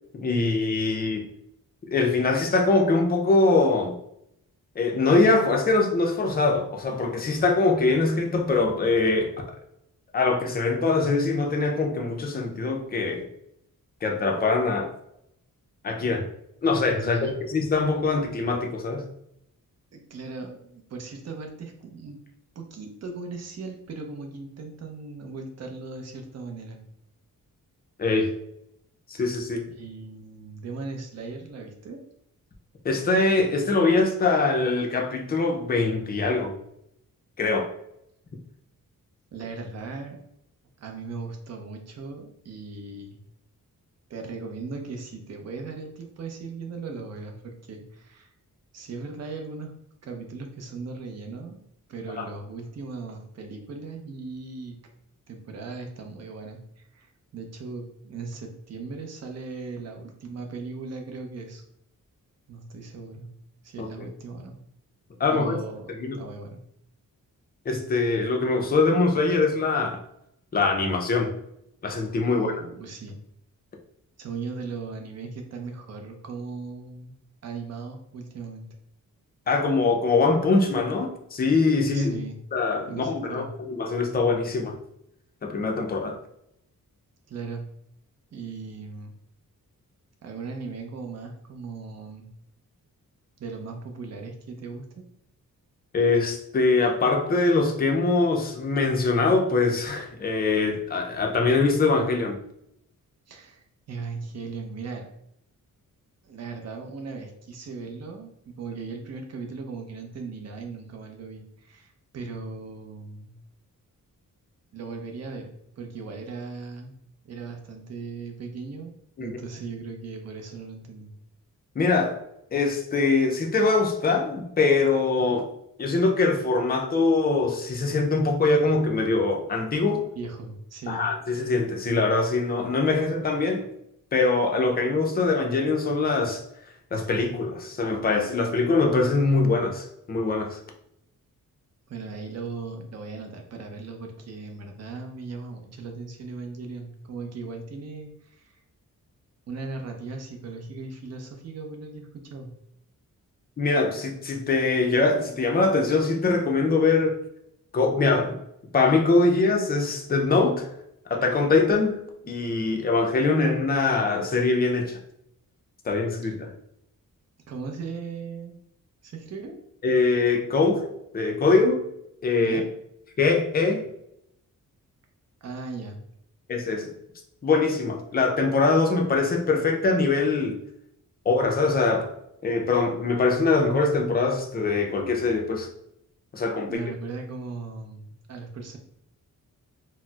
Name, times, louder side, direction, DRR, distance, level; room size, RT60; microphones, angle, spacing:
voice 1, 0.1-1.3 1.8-3.9 4.8-9.5 10.1-13.3 14.0-14.9 15.8-16.3 16.6-19.1 28.0-28.3 29.1-29.7 32.8-36.5 37.4-37.7 52.2-52.3 63.8-64.1 65.2-65.6 66.0-66.2 67.7-70.0 70.5-71.3 71.8-72.5 79.5-82.1 82.5-84.8 85.4-86.2 95.9-102.4 119.2-119.4 121.8-122.2 122.5-125.5 125.8-130.1 130.9-133.7 134.1-136.4 136.9-140.6 153.6-157.2 157.7-158.4 158.7-160.6 161.1-165.0 165.9-166.5 169.8-170.9 171.1-171.8 172.2-172.6 173.2-173.9 176.5-176.9 177.4-180.6 181.3-182.1 182.4-185.7 186.3-186.8, left 3 dB, 30° left, 3 dB, 0.4 m, -23 dB
voice 2, 17.0-17.4 19.9-22.2 22.6-26.8 29.8-32.0 39.3-40.2 40.8-43.2 44.1-48.3 48.7-49.7 50.0-51.6 51.9-54.8 55.3-61.6 62.5-63.3 63.6-64.6 65.3-66.6 72.3-73.2 74.2-78.7 81.9-82.4 82.9-83.5 87.3-87.6 88.3-89.1 90.2-92.3 93.4-95.0 103.3-105.1 106.2-113.4 114.7-117.0 117.2-121.1 130.2-131.0 141.9-148.6 149.5-152.5 166.2-166.4 167.5-168.6 169.0-169.6 172.4-172.7 175.4-176.0 186.7-188.8, right 4 dB, 50° right, 3 dB, 0.6 m, -38 dB
4.1 x 2.0 x 2.3 m, 0.76 s
wide cardioid pair, 155°, 34 cm